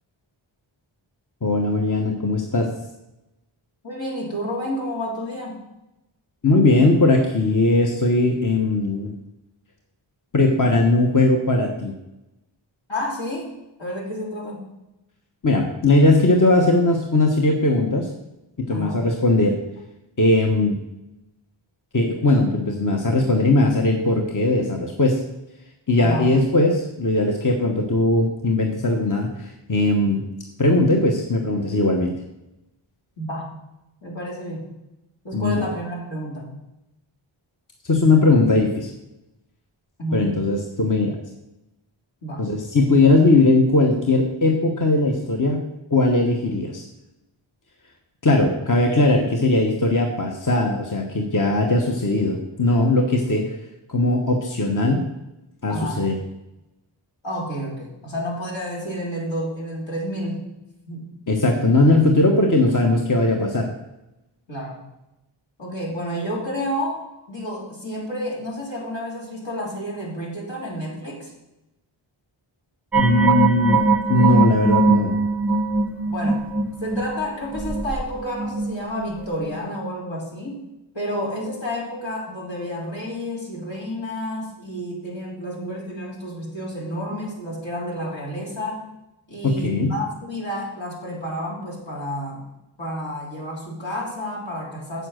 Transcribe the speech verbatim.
Hola Mariana, ¿cómo estás? Muy bien, ¿y tú, Rubén, cómo va tu día? Muy bien, por aquí estoy em, preparando un juego para ti. Ah, sí, a ver de qué se trata. Mira, la idea es que yo te voy a hacer unas- una serie de preguntas y tú me vas a Ajá, responder. em, que, bueno, pues pues me vas a responder y me vas a dar el porqué de esa respuesta. Y ya, y ajá, después, lo ideal es que de pronto tú inventes alguna em, pregunta y pues me preguntes igualmente. va, me parece bien. Entonces, ¿cuál es la Bueno, primera pregunta? esto es una pregunta difícil, pero Ujú, entonces tú me dirás. va. Entonces, si pudieras vivir en cualquier época de la historia, ¿cuál elegirías? Claro, cabe aclarar que sería de historia pasada, o sea, que ya haya sucedido, no lo que esté como opcional a Ajá, suceder. ah, ok, ok. O sea, no podría decir en el, do- en el tres mil. Exacto, no en el futuro porque no sabemos qué vaya a pasar. Claro. Ok, bueno, yo creo, digo, siempre, no sé si alguna vez has visto la serie de Bridgerton en Netflix. Mm, no, la verdad no. Bueno, se trata, creo que es esta época, no sé si se llama victoriana o algo así, pero es esta época donde había reyes y reinas y tenían, las mujeres tenían estos vestidos enormes, las que eran de la realeza, Ok, y toda su vida las preparaban pues para, para llevar su casa, para casarse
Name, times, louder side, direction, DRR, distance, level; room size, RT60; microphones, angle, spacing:
voice 1, 1.4-2.7 6.4-9.1 10.3-11.9 15.4-18.1 18.6-19.6 20.2-20.8 21.9-25.2 25.9-30.2 30.6-32.2 35.3-35.7 37.8-38.9 40.1-41.2 42.4-45.6 45.9-46.8 48.2-53.6 53.9-55.1 55.6-56.1 61.3-63.7 73.0-73.8 74.1-75.1 89.4-89.9, left 2 dB, 40° left, 2 dB, 1.1 m, -19 dB
voice 2, 3.8-5.6 12.9-13.5 13.8-14.6 18.7-19.0 26.0-26.3 33.2-33.5 34.0-34.7 35.2-36.5 40.0-40.3 42.2-42.4 55.7-56.0 57.2-60.4 60.9-61.0 64.5-64.8 65.6-71.3 76.1-76.4 76.8-80.6 80.9-88.8 89.3-92.4 92.8-95.1, equal, 65° left, -3 dB, 3.4 m, -30 dB
sound 1, 72.9-79.3 79.5-79.6, right 4 dB, 5° right, 1.0 m, -21 dB
7.9 x 7.0 x 6.4 m, 0.94 s
wide cardioid pair, 50°, 48 cm